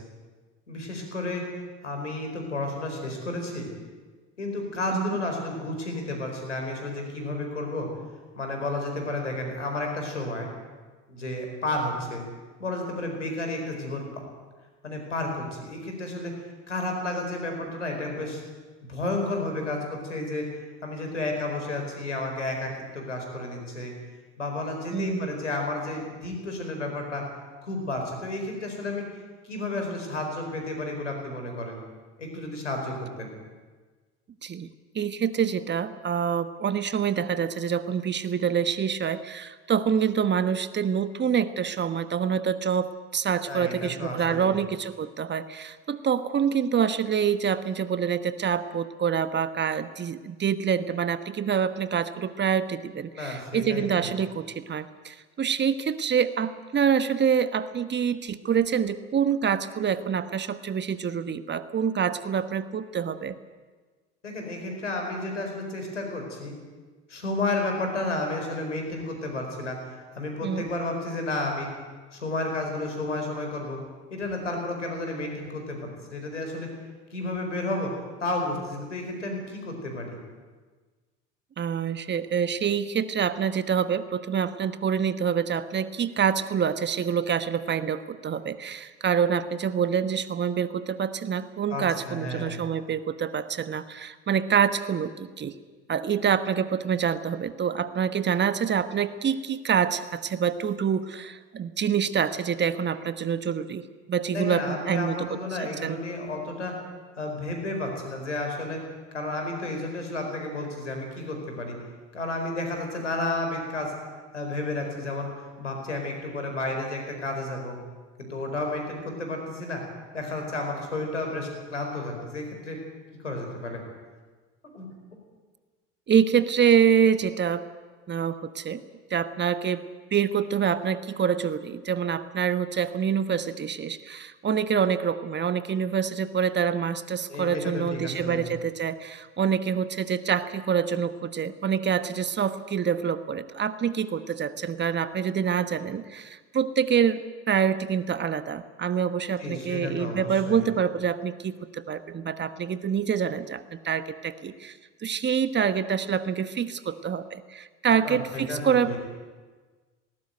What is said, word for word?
বিশেষ করে আমি তো পড়াশোনা শেষ করেছি। কিন্তু কাজগুলো না আসলে গুছিয়ে নিতে পারছি না। আমি আসলে যে কিভাবে করব? মানে বলা যেতে পারে দেখেন আমার একটা সময় যে পার হচ্ছে। বলা যেতে পারে বেকারই একটা জীবন পা মানে পার করছি। এক্ষেত্রে আসলে খারাপ লাগার যে ব্যাপারটা না এটা বেশ ভয়ংকরভাবে কাজ করছে। এই যে আমি যেহেতু একা বসে আছি, আমাকে একাকিত্ব গ্রাস করে দিচ্ছে। বা বলা যেতেই পারে যে আমার যে ডিপ্রেশনের ব্যাপারটা খুব বাড়ছে। তো এই ক্ষেত্রে আসলে আমি কিভাবে আসলে সাহায্য পেতে পারি বলে আপনি মনে করেন? একটু যদি সাহায্য করতেন। জি। এই ক্ষেত্রে যেটা আ অনেক সময় দেখা যাচ্ছে যে যখন বিশ্ববিদ্যালয় শেষ হয়, তখন কিন্তু মানুষদের নতুন একটা সময়, তখন হয়তো জব সার্চ করা হ্যাঁ, থেকে এটা তো শুরু করে আরো আসলেই। অনেক কিছু করতে হয়। তো তখন কিন্তু আসলে এই যে আপনি যে বললেন একটা চাপ বোধ করা বা কা ডি ডেডলাইনটা মানে আপনি কিভাবে আপনার কাজগুলো প্রায়োরিটি দিবেন, না এটা সেটাই কিন্তু তো। আসলেই কঠিন হয়। তো সেই ক্ষেত্রে আপনার আসলে আপনি কি ঠিক করেছেন যে কোন কাজগুলো এখন আপনার সবচেয়ে বেশি জরুরি বা কোন কাজগুলো আপনার করতে হবে? দেখেন এক্ষেত্রে আমি যেটা আসলে চেষ্টা করছি, সময়ের ব্যাপারটা না আমি আসলে মেইনটেইন করতে পারছি না। আমি হুম, প্রত্যেকবার ভাবছি যে না আমি সময়ের কাজগুলো সময়ে, সময়ে করব। এটা না তারপরেও কেন জানি মেইনটেইন করতে পারতেছি না। এটা দিয়ে আসলে কিভাবে বের হবো তাও বুঝতেছি না। তো এই ক্ষেত্রে আমি কি করতে পারি? আ সে এ সেই ক্ষেত্রে আপনার যেটা হবে, প্রথম এ আপনার ধরে নিতে হবে যে আপনার কি কাজগুলো আছে সেগুলোকে আসলে ফাইন্ড আউট করতে হবে। কারণ আপনি যে বললেন যে সময় বের করতে পারছেন না, কোন আচ্ছা কাজগুলোর জন্য হ্যাঁ, সময় বের করতে পারছেন না? মানে কাজগুলো কি, কি? আ এটা আপনাকে প্রথম এ জানতে হবে। তো আপনার কি জানা আছে যে আপনার কি, কি কাজ আছে বা টু ডু জিনিসটা আছে যেটা এখন আপনার জন্য জরুরি বা যেগুলো দেখেন আপনি আমি টাইম মতো আপাতত করতে না চাচ্ছেন? এগুলো নিয়ে অতটা আ ভেবে পাচ্ছি না যে আসলে কারণ আমি তো এজন্য আসলে আপনাকে বলছি যে আমি কি করতে পারি। কারণ আমি দেখা যাচ্ছে নানাবিধ কাজ আ ভেবে রাখছি। যেমন ভাবছি আমি একটু পরে বাইরে যে একটা কাজে যাবো। কিন্তু ওটাও মেইনটেইন করতে পারতেছি না। দেখা যাচ্ছে আমার শরীরটাও বেশ ক্লান্ত থাকতেছে। এক্ষেত্রে কি করা যেতে পারে? এই ক্ষেত্রে যেটা আ হচ্ছে যে আপনাকে বের করতে হবে আপনার কি করা জরুরি। যেমন আপনার হচ্ছে এখন ইউনিভার্সিটি শেষ। অনেকের অনেক রকমের। অনেকে ইউনিভার্সিটির পরে তারা মাস্টার্স এই করার এটা জন্য তো ঠিক দেশের বাইরে আসলেই। যেতে চায়। অনেকে হচ্ছে যে চাকরি করার জন্য খোঁজে। অনেকে আছে যে সফট স্কিল ডেভেলপ করে। তো আপনি কি করতে চাচ্ছেন? কারণ আপনি যদি না জানেন, প্রত্যেকের প্রায়োরিটি কিন্তু আলাদা। আমি অবশ্যই জি, আপনাকে সেটা তো এই ব্যাপারে অবশ্যই। বলতে পারব যে আপনি কি করতে পারবেন। বাট আপনি কিন্তু নিজে জানেন যে আপনার টার্গেটটা কি। তো সেই টার্গেটটা আসলে আপনাকে ফিক্স করতে হবে। না টার্গেট এটা ফিক্স করার আসলেই।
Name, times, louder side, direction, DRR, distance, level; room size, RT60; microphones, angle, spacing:
voice 1, 0.7-1.4 1.8-3.7 4.4-7.9 8.4-10.5 11.1-12.2 12.6-14.2 14.8-16.3 16.7-18.4 18.9-20.5 20.8-23.9 24.4-27.2 27.6-29.1 29.4-31.8 32.2-33.3 43.5-44.5 53.1-54.1 64.2-66.5 67.1-71.7 72.1-73.8 74.1-76.7 77.1-77.9 78.2-80.2 91.7-92.6 104.3-106.7 107.2-108.8 109.1-111.7 112.1-113.9 114.3-115.3 115.6-117.8 118.2-119.8 120.1-122.8 123.2-123.8 124.7-124.9 137.3-138.4 149.4-150.6 158.0-159.0, left 2 dB, 90° left, 3 dB, 4.6 m, -32 dB
voice 2, 24.9-25.3 34.4-34.7 34.9-63.4 70.4-70.6 81.6-95.5 95.9-105.3 105.6-106.0 126.1-127.7 128.1-128.8 129.1-129.8 130.1-154.7 155.0-159.0, right 7 dB, 30° right, 13 dB, 1.3 m, -26 dB
19.0 x 19.0 x 9.1 m, 1.4 s
figure-of-eight pair, 65°, 35 cm